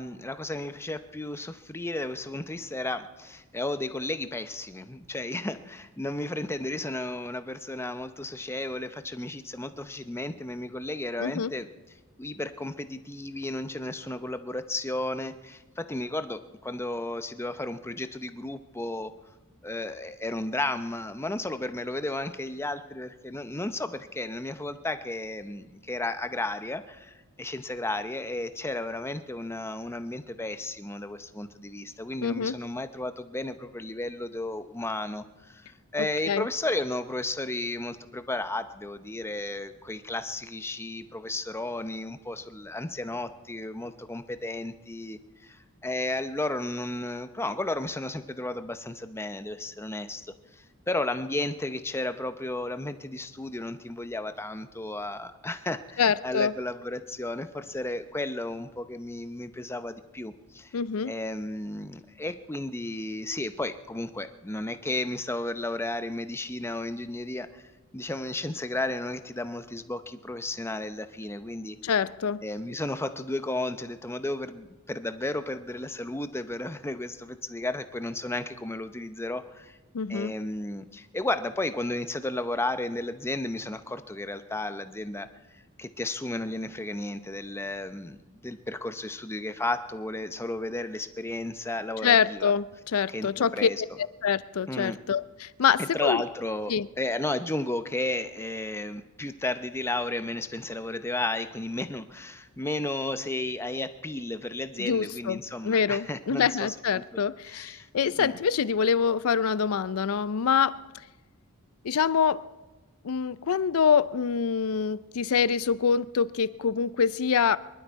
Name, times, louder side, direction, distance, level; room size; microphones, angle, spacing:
voice 1, 0.0-11.7 12.2-19.1 19.6-60.7 61.1-67.6 67.9-71.8 72.4-79.8 80.1-85.3 85.8-92.5 93.1-93.8 94.7-95.0 95.8-107.0 107.4-107.9 108.2-108.3, left 2 dB, 10° left, 0.6 m, -33 dB
voice 2, 32.2-32.6 36.2-36.5 56.0-56.5 60.7-61.1 71.8-72.4 79.9-80.3 92.0-93.7 94.2-96.2 96.7-96.9 104.8-110.8 111.8-112.4 113.0-117.6, left 6 dB, 70° left, 0.5 m, -25 dB
24.0 x 11.5 x 4.7 m
head